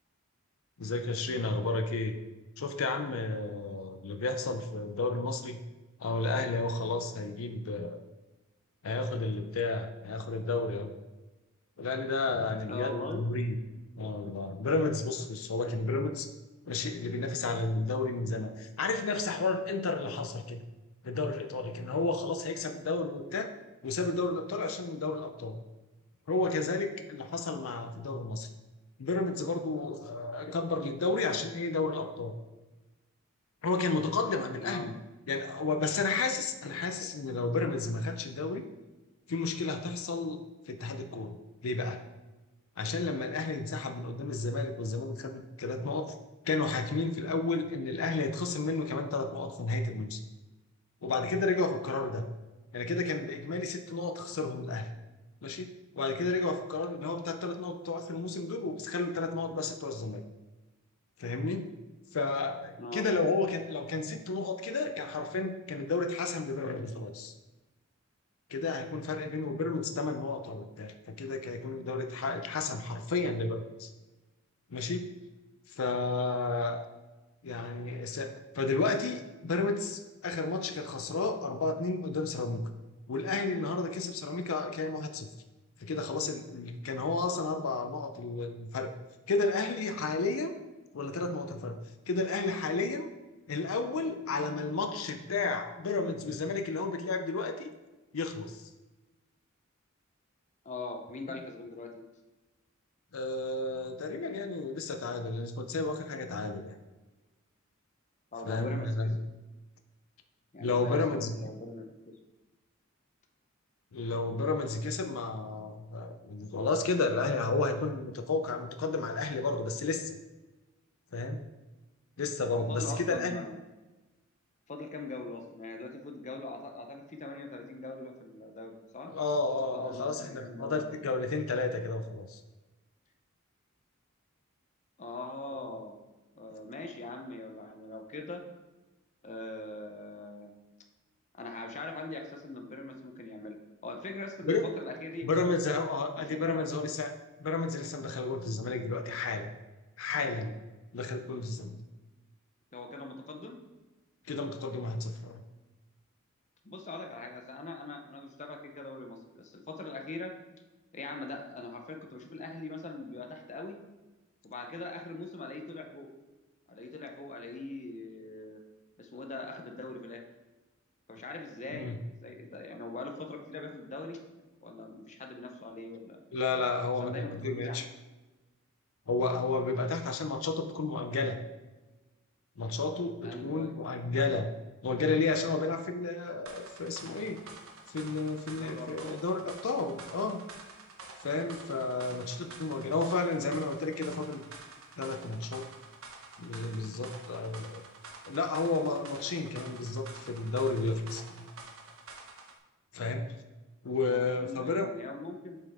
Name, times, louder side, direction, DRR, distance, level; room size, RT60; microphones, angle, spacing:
voice 1, 0.8-2.2 2.6-5.6 6.0-8.0 8.8-10.9 11.8-13.5 14.0-16.3 16.7-20.6 21.0-23.5 23.8-25.6 26.3-28.5 29.0-32.3 33.6-34.9 35.3-38.7 39.3-42.0 42.8-46.1 46.5-50.2 51.0-52.3 52.7-54.9 55.4-60.2 61.2-61.7 62.1-67.3 68.5-73.9 74.7-75.1 75.7-76.8 77.4-82.7 83.1-85.3 85.8-89.0 89.3-90.5 90.9-91.8 92.1-93.1 93.5-97.7 98.1-98.6 103.1-106.8 108.5-109.2 110.6-111.3 113.9-120.1 121.1-121.4 122.2-123.4 129.1-132.4 144.5-144.6 145.2-147.1 147.4-149.5 150.0-150.6 150.9-151.8 154.3-155.4 171.7-172.0 176.3-177.9 179.1-181.4 182.6-184.5 184.8-187.4 187.9-190.5 191.2-194.5 195.0-195.7 196.4-197.8 198.2-201.5 202.9-203.3 203.8-204.9, left 3 dB, 90° left, 8 dB, 0.6 m, -32 dB
voice 2, 12.7-13.2 34.6-34.9 62.8-63.1 100.6-102.0 108.3-109.2 110.5-112.2 122.5-123.6 124.7-129.1 129.7-131.1 135.0-135.9 136.3-138.4 139.2-140.5 141.3-143.6 143.8-145.9 146.2-146.9 152.7-153.6 156.6-160.3 160.9-163.8 164.4-166.1 166.7-168.6 169.0-170.2 171.1-174.2 174.6-176.2 177.0-177.8 183.2-183.8 188.5-189.2 204.0-205.6, left 3 dB, 35° left, 4 dB, 0.7 m, -41 dB
sound 1, 186.5-202.6, right 3 dB, 90° right, 1.1 m, -49 dB
7.3 x 5.5 x 3.6 m, 1.1 s
head